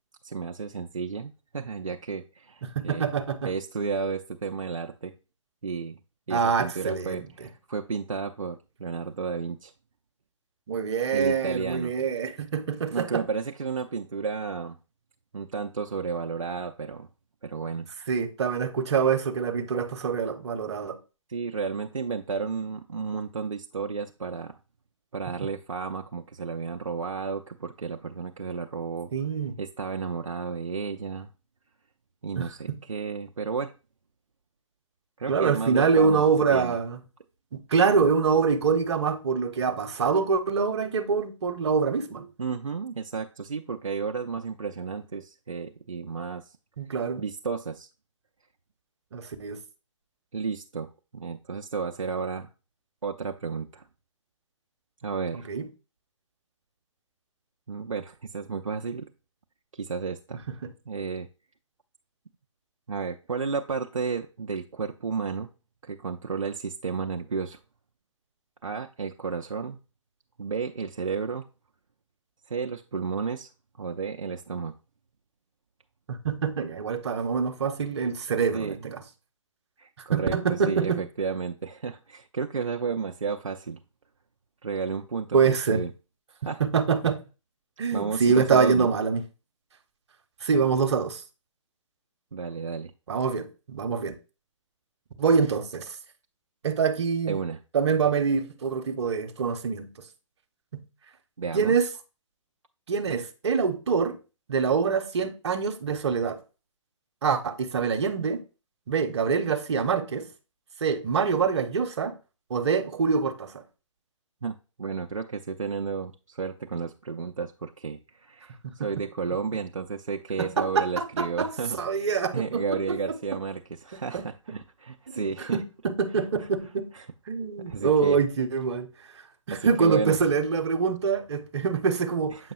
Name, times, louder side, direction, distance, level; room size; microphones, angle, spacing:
voice 1, 0.2-3.1 3.4-5.1 5.6-6.0 6.3-9.7 11.1-11.9 12.9-14.8 15.3-17.1 17.4-17.9 21.3-24.6 25.1-29.1 29.6-31.3 32.2-33.7 35.2-36.2 36.5-36.8 42.4-46.6 47.2-47.9 50.3-52.5 53.0-53.9 55.0-55.5 57.7-59.1 59.7-60.4 60.9-61.3 62.9-65.5 65.8-67.6 68.6-69.8 70.4-71.4 72.5-73.5 73.8-74.7 78.5-78.9 79.8-80.4 80.7-83.8 84.6-85.9 86.4-86.6 87.9-89.0 92.3-92.9 97.3-97.6 101.4-101.8 114.4-122.1 122.3-125.6 126.1-126.2 126.9-127.1 127.6-128.2 129.5-130.2, right 5 dB, 80° right, 0.5 m, -32 dB
voice 2, 2.6-3.5 6.3-7.3 10.7-13.2 18.1-21.0 25.4-25.5 29.1-29.5 32.3-32.8 35.3-37.0 37.5-42.3 46.8-47.2 49.1-49.6 55.5-55.7 76.1-79.0 80.1-81.0 85.3-85.8 86.6-87.2 87.8-89.2 90.4-91.2 93.1-94.1 95.2-96.0 96.6-97.4 97.7-99.9 100.7-100.8 101.5-101.9 102.9-104.2 104.5-106.4 107.2-108.4 108.9-110.3 110.8-112.1 112.5-113.5 118.6-119.0 120.4-122.8 124.1-124.3 125.1-126.9 127.3-128.9 129.5-132.4, right 5 dB, 55° right, 0.9 m, -25 dB
7.7 x 5.3 x 2.4 m
figure-of-eight pair, 130°, 17 cm